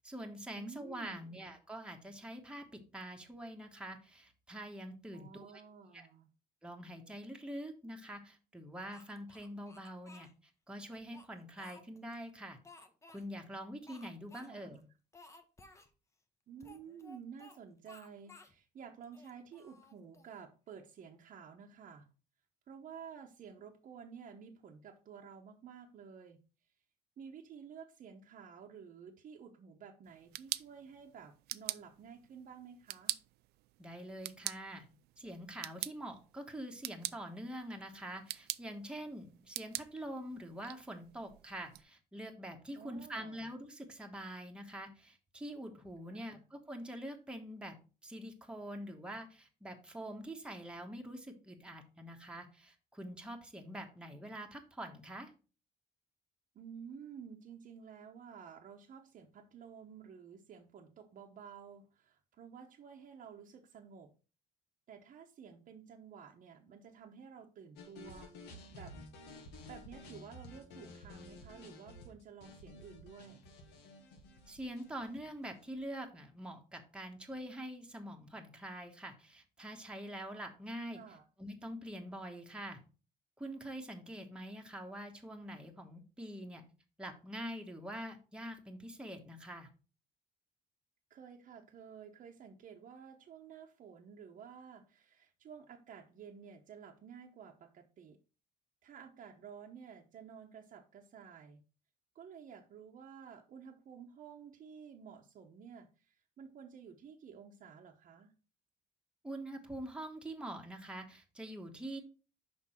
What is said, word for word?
ส่วนแสงอืสว่างม เนี่ยก็อาจจะใช้ผ้าปิดตาช่วยนะคะ ถ้ายังตื่อ๋นตัวอยู่เนี่ยอ ลองหายใจลึกๆนะคะ หรือว่าฟังเพลงเบาๆเนี่ยก็ช่วยให้ผ่อนคลายขึ้นได้ค่ะ คุณอยากลองวิธีไหนดูบ้างเอ่ย? อืม น่าสนใจ อยากลองใช้ที่อุดหูกับเปิดเสียงขาวน่ะค่ะ เพราะว่าเสียงรบกวนเนี่ยมีผลกับตัวเรามาก ๆ เลย มีวิธีเลือกเสียงขาวหรือที่อุดหูแบบไหนที่ช่วยให้แบบนอนหลับง่ายขึ้นบ้างไหมคะ? ได้เลยค่ะ เสียงขาวที่เหมาะก็คือเสียงต่อเนื่องอะนะคะ อย่างเช่น เสียงพัดลมหรือว่าฝนตกค่ะ เลือกแบบที่อ๋คุณฟังแล้วอ รู้สึกสบายนะคะ ที่อุดหูอเนี่ยา ก็ควรจะเลือกเป็นแบบซิลิโคน หรือว่าแบบโฟมที่ใส่แล้วไม่รู้สึกอึดอัดอะนะคะ คุณชอบเสียงแบบไหนเวลาพักผ่อนคะ? อืม จริง ๆ แล้วอะเราชอบเสียงพัดลมหรือเสียงฝนตกเบา ๆ เพราะว่าช่วยให้เรารู้สึกสงบ แต่ถ้าเสียงเป็นจังหวะเนี่ยมันจะทำให้เราตื่นตัว แบบ แบบเนี้ยถือว่าเราเลือกถูกทางไหมคะ หรือว่าควรจะลองเสียงอื่นด้วย? เสียงต่อเนื่องแบบที่เลือกอะเหมาะกับการช่วยให้สมองผ่อนคลายค่ะ ถ้าใช้แล้วหลับง่ายค่ะ ก็ไม่ต้องเปลี่ยนบ่อยค่ะ คุณเคยสังเกตไหมอะคะว่าช่วงไหนของปีเนี่ยหลับง่ายหรือว่ายากเป็นพิเศษน่ะค่ะ? เคยค่ะ เคย เคยสังเกตว่าช่วงหน้าฝน หรือว่าช่วงอากาศเย็นเนี่ยจะหลับง่ายกว่าปกติ ถ้าอากาศร้อนเนี่ยจะนอนกระสับกระส่าย ก็เลยอยากรู้ว่าอุณหภูมิห้องที่เหมาะสมเนี่ยมันควรจะอยู่ที่กี่องศาเหรอคะ? อุณหภูมิห้องที่เหมาะนะคะจะอยู่ที่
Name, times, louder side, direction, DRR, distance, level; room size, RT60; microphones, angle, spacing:
voice 1, 0.0-2.7 2.9-5.6 5.9-6.1 6.6-12.6 13.1-14.8 33.8-34.9 35.2-47.8 48.0-55.3 74.5-81.0 81.4-82.8 83.4-86.6 87.0-89.7 109.2-112.0, right 1 dB, 5° right, 2 dB, 1.2 m, -45 dB
voice 2, 0.5-1.3 5.1-6.3 14.4-14.8 16.5-22.1 22.7-26.4 27.2-33.2 42.8-43.5 46.1-46.4 56.5-64.1 64.9-69.0 69.7-73.4 80.9-81.2 91.1-98.2 98.8-101.6 102.1-108.3, right 7 dB, 50° right, 1 dB, 0.9 m, -52 dB
Speech, 8.9-10.3 10.9-12.2 12.6-13.2 13.8-14.5 14.7-14.8 15.1-15.9 16.6-17.6 17.8-18.5 19.0-20.4, left 2 dB, 15° left, 0.9 m, -57 dB
sound 1, 30.0-41.8, right 16 dB, 75° right, 0.4 m, -45 dB
sound 2, 67.8-75.8, left 1 dB, 85° left, 1.6 m, -53 dB
6.1 x 5.2 x 4.4 m, 0.34 s
cardioid pair, 110°, 17 cm